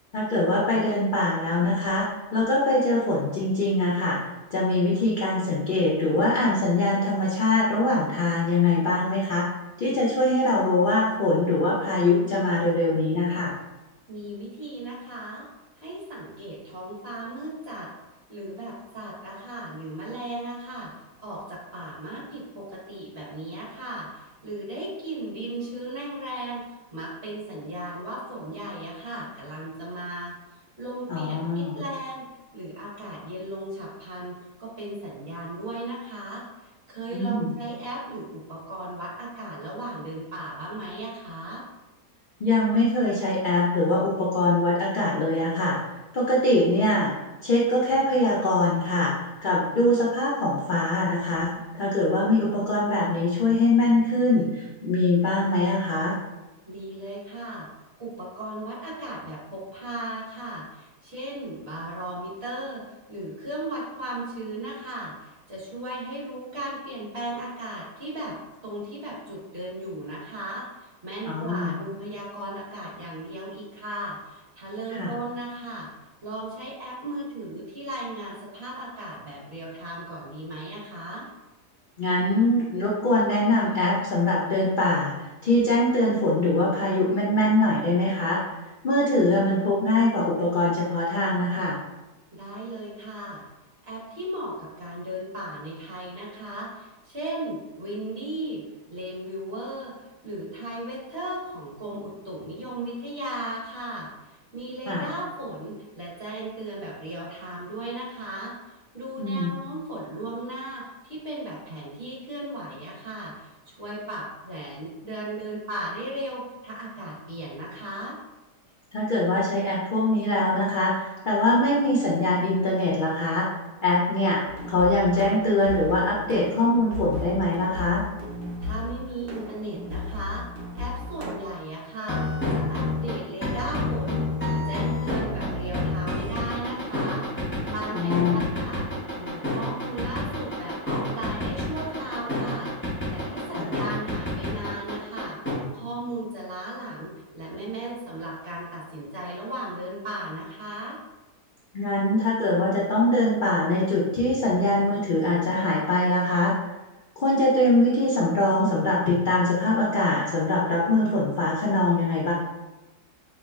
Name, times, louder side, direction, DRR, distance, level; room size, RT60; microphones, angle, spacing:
voice 1, 0.1-4.2 4.5-9.5 9.8-13.5 31.1-31.8 37.1-37.5 42.4-45.8 46.1-47.1 47.4-51.5 51.7-56.2 71.3-71.8 74.9-75.1 82.0-88.4 88.8-91.8 104.9-105.1 109.2-109.5 118.9-123.5 123.8-128.0 137.9-138.5 143.5-143.6 151.7-156.5 157.2-162.3, left 2 dB, 75° left, -5 dB, 0.4 m, -23 dB
voice 2, 14.1-15.5 15.8-17.9 18.3-20.9 21.2-30.3 30.8-32.2 32.5-41.6 56.7-57.7 58.0-62.8 63.1-68.4 68.6-75.9 76.2-81.3 92.3-93.4 93.8-98.6 98.9-99.9 100.2-118.2 128.6-130.5 130.8-138.9 139.2-151.0, right 1 dB, 40° right, -7 dB, 1.3 m, -36 dB
sound 1, 124.5-131.3, left 3 dB, 70° right, 0.5 m, -35 dB
sound 2, 132.0-145.5, left 2 dB, 15° left, 0.5 m, -28 dB
4.6 x 2.0 x 3.4 m, 1.0 s
omnidirectional pair, 1.7 m